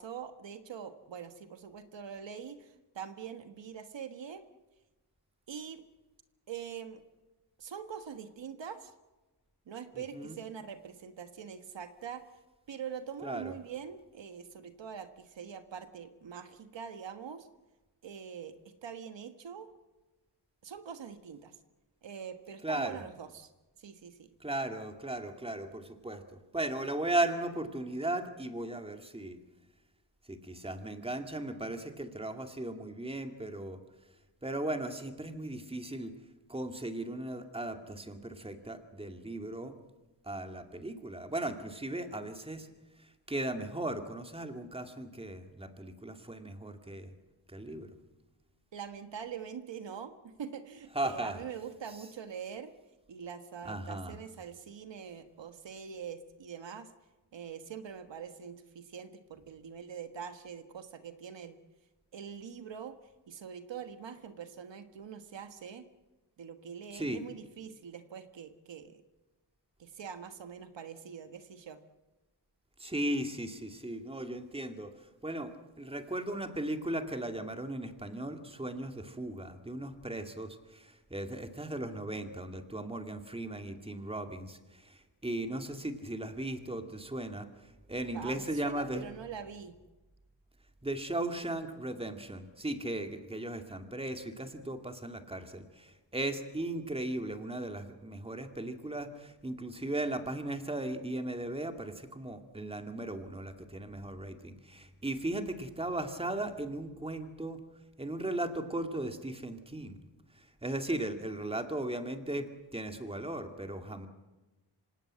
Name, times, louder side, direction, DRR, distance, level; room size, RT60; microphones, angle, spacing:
voice 1, 0.0-4.4 5.5-5.8 6.5-7.0 7.6-8.9 9.7-12.3 12.7-17.5 18.0-19.7 20.6-21.6 22.0-23.5 23.8-24.3 48.7-52.7 53.1-56.9 57.3-61.6 62.1-63.0 63.3-65.9 66.4-69.0 69.8-71.8 88.1-89.7, right 7 dB, 80° right, 8 dB, 1.6 m, -44 dB
voice 2, 9.9-10.4 13.2-13.5 22.6-23.0 24.4-26.2 26.5-29.4 30.3-33.8 34.4-36.1 36.5-39.7 40.3-42.7 43.3-47.1 47.5-47.9 50.9-51.4 53.6-54.1 66.9-67.2 72.8-74.9 75.2-89.0 90.8-107.6 108.0-110.0 110.3-114.1, right 1 dB, 15° right, 6 dB, 2.4 m, -37 dB
26.0 x 18.0 x 7.7 m, 1.1 s
wide cardioid pair, 105°, 43 cm